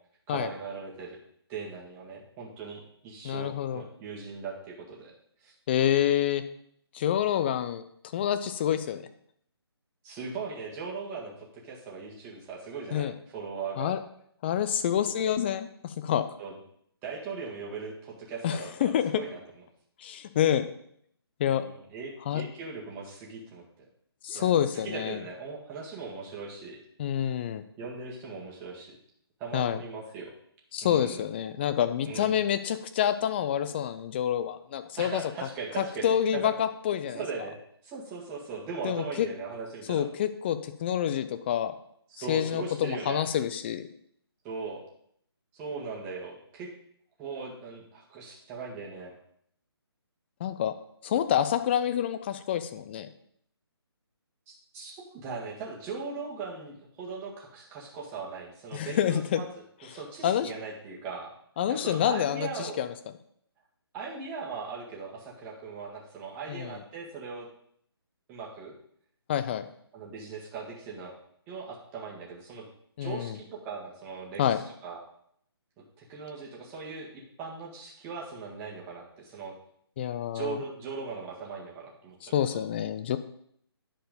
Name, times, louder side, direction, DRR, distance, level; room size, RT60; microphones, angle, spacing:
voice 1, 0.3-1.2 1.5-5.1 5.4-5.5 10.0-14.0 16.4-16.5 17.0-19.4 21.5-23.6 24.3-24.5 24.8-26.8 27.8-29.0 29.4-30.3 30.8-31.2 32.0-32.4 35.0-36.5 37.1-37.6 37.8-40.1 42.1-43.2 44.4-44.8 45.5-46.7 47.2-49.1 54.5-59.4 59.8-61.3 61.7-62.8 63.9-67.5 68.3-68.7 69.9-71.1 71.5-72.7 73.0-75.0 76.0-79.5 80.3-82.3, right 5 dB, 15° right, -4 dB, 1.8 m, -39 dB
voice 2, 3.2-3.8 5.7-6.4 6.9-7.8 8.1-9.0 12.9-13.1 13.8-14.0 14.4-16.3 18.4-19.1 20.0-20.6 21.4-21.7 22.3-22.4 24.2-25.2 27.0-27.6 29.5-29.8 30.7-35.2 35.8-37.2 38.8-39.3 39.9-41.7 42.3-43.8 50.4-50.7 51.0-53.1 58.7-59.4 60.2-60.5 61.6-62.9 66.5-66.8 69.3-69.7 73.0-73.4 74.4-74.6 80.0-80.6 82.2-83.2, left 10 dB, 25° left, 10 dB, 0.5 m, -27 dB
10.0 x 4.7 x 5.2 m, 0.68 s
figure-of-eight pair, 155°, 14 cm